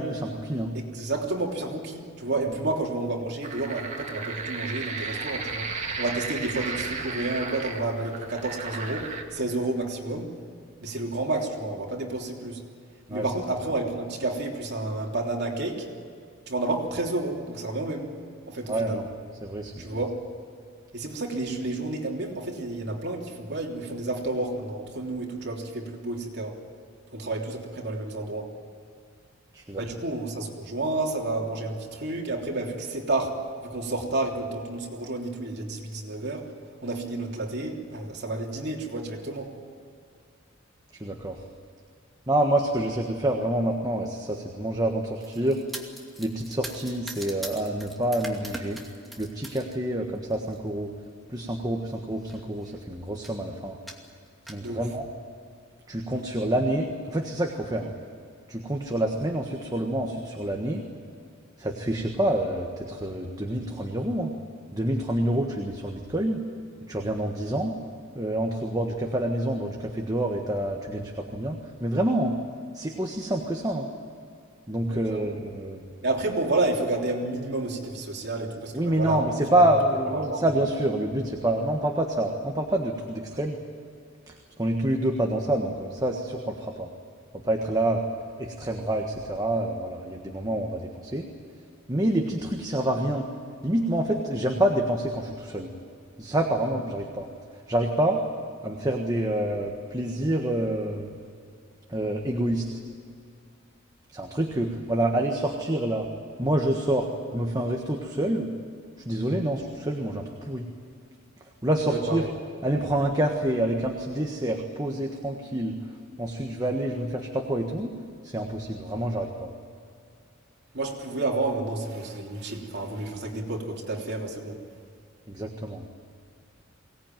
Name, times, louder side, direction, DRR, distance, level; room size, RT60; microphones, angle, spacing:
voice 1, 0.0-0.7 13.1-13.2 18.7-19.1 19.4-20.0 29.5-29.8 41.0-41.4 42.3-45.6 46.2-48.8 49.2-50.9 51.3-53.8 54.5-55.1 55.9-57.9 58.5-60.8 61.6-64.3 64.7-66.4 66.9-67.7 68.1-72.3 72.7-73.8 74.7-75.9 78.7-83.6 84.3-86.9 87.4-88.0 88.4-91.3 91.9-93.3 93.6-95.7 96.2-97.3 97.7-98.2 98.6-101.1 101.9-102.7 104.1-106.1 106.4-108.5 109.0-110.7 111.6-112.2 112.6-115.7 116.2-117.9 118.2-119.5 125.3-125.8, right 1 dB, 20° right, 1 dB, 1.5 m, -27 dB
voice 2, 0.7-5.7 6.0-10.3 10.8-12.6 13.1-15.9 16.5-18.1 18.5-19.0 19.8-20.2 20.9-26.6 27.1-28.5 29.8-36.5 36.8-39.5 54.6-54.9 74.9-75.4 76.0-79.6 80.0-80.4 105.0-105.1 111.8-112.3 120.7-124.6, right 2 dB, 55° right, 0 dB, 3.3 m, -30 dB
sound 1, 3.4-9.2, right 4 dB, 35° right, 2.3 m, -34 dB
sound 2, 45.2-49.8 50.1-50.6 51.4-51.5 51.9-52.0 52.2-52.8 53.2-53.4 53.9-54.7, right 1 dB, ahead, 2.4 m, -41 dB
23.5 x 18.5 x 9.2 m, 2.3 s
head